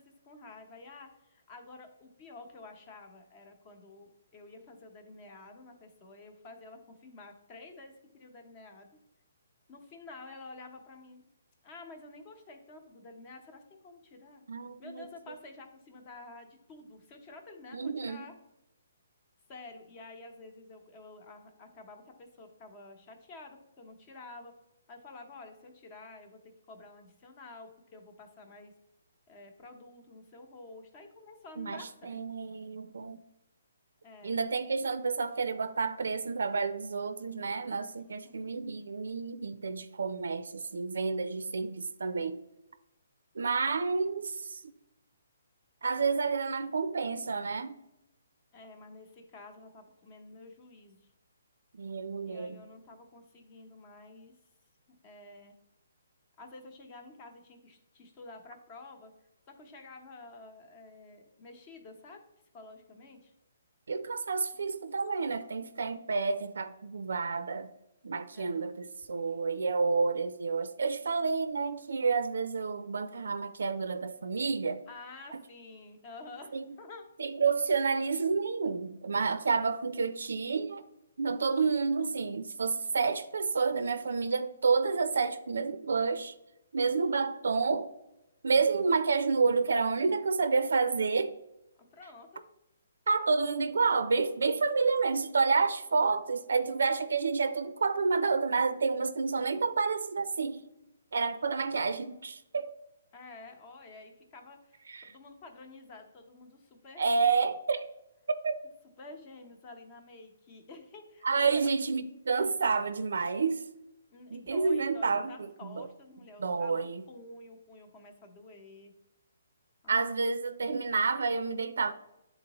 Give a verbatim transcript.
exercício com raiva. E, ah, agora, o pior que eu achava era quando eu ia fazer o delineado na pessoa, eu fazia ela confirmar três vezes que queria o delineado. No final, ela olhava pra mim, ah, mas eu nem gostei tanto do delineado, será que tem como tirar? Ah, Meu Deus, eu passei já por cima da, de tudo. Se eu tirar o delineado, uhum. vou tirar... Sério. E aí, às vezes, eu, eu a, acabava que a pessoa ficava chateada porque eu não tirava. Aí eu falava, olha, se eu tirar, eu vou ter que cobrar um adicional, porque eu vou passar mais é, produto no seu rosto. Aí começou a não mais dar tempo. É. Ainda tem a questão do pessoal querer botar preço no trabalho dos outros, né? Nossa, que acho que me, me irrita de comércio, assim, venda de serviço também. Mas, às vezes a grana compensa, né? É, mas nesse caso eu já tava comendo meu juízo. É, e aí eu não tava conseguindo mais. É... Às vezes eu chegava em casa e tinha que estudar pra prova, só que eu chegava é, mexida, sabe? Psicologicamente. E o cansaço físico também, né? Que tem que ficar em pé, tem que ficar curvada, maquiando a pessoa, e é horas e horas. Eu te falei, né, que às vezes eu bancava a maquiadora da família. Ah, sim. Uhum. Sem, sem profissionalismo nenhum. Eu maquiava com o que eu tinha. Então todo mundo, assim, se fosse sete pessoas da minha família, todas as sete com o mesmo blush, mesmo batom, mesmo maquiagem no olho, que era a única que eu sabia fazer. Pronto. Ah, todo mundo igual, bem, bem família mesmo. Se tu olhar as fotos, aí tu acha que a gente é tudo cópia uma da outra, mas tem umas que não são nem tão parecidas assim. Era a culpa da maquiagem. É, olha, aí ficava todo mundo padronizado, todo mundo super... É... Super gêmeos ali na make. Ai, gente, me cansava demais. E dói, dói nas costas, mulher. Dói. O punho, o punho começa a doer. Às vezes eu terminava, eu me deitava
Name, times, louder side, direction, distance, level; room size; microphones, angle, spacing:
voice 1, 0.0-8.9 9.7-11.3 11.6-14.4 14.8-18.3 19.5-24.5 24.9-28.7 29.3-32.2 34.0-34.4 38.0-38.5 48.5-51.1 52.2-54.3 55.0-55.5 56.4-59.1 59.6-62.2 62.5-63.3 68.3-68.7 74.9-77.0 79.2-79.3 91.9-92.4 103.1-107.0 109.0-111.7 114.1-118.9 119.8-120.2, left 3 dB, 25° left, 0.9 m, -50 dB
voice 2, 14.5-15.1 17.7-18.2 31.6-33.2 34.2-42.4 43.4-44.7 45.8-47.8 51.8-52.6 63.9-67.7 68.0-74.8 75.3-75.4 76.5-76.6 77.2-80.8 81.2-86.3 86.7-87.9 88.4-91.4 93.1-100.6 101.1-102.7 104.9-105.1 107.0-107.9 108.4-108.6 111.2-113.6 114.3-115.9 116.4-117.0 119.9-121.9, right 4 dB, 80° right, 0.4 m, -29 dB
9.3 x 3.9 x 2.9 m
hypercardioid pair, 165°, 0 cm